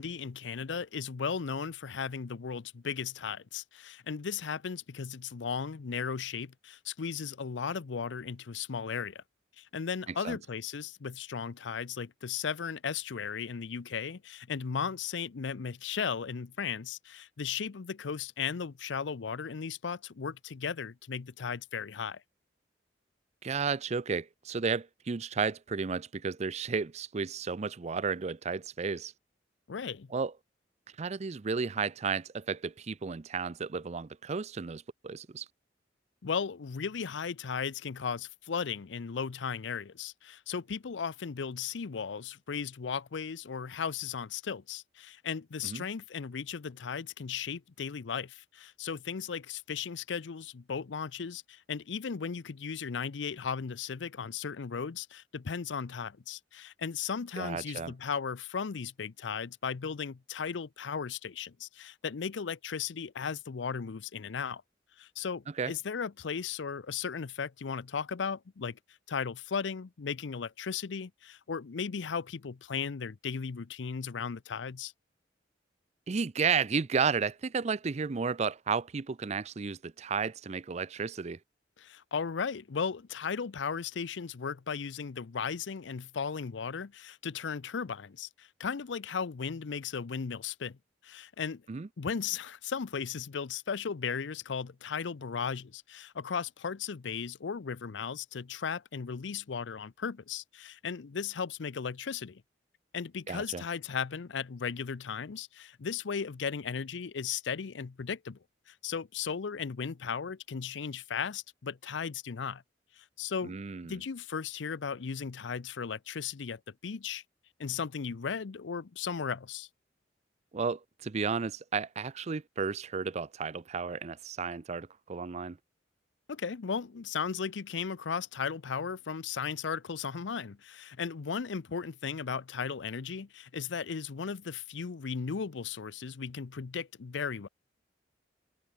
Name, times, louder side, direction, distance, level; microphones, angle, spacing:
voice 1, 0.0-9.2 9.6-22.2 29.7-30.1 36.2-64.6 65.0-68.8 69.1-74.9 81.8-90.8 91.0-91.6 92.0-102.4 102.9-108.4 108.7-112.6 113.0-113.5 113.9-117.2 117.6-119.7 126.3-137.5, left 6 dB, 85° left, 0.6 m, -36 dB
voice 2, 23.4-29.1 30.1-30.3 31.0-35.5 45.6-45.9 57.4-57.9 65.6-65.7 76.1-81.4 91.7-91.9 103.3-103.6 113.4-114.0 120.5-125.6, right 5 dB, 40° right, 0.5 m, -33 dB
head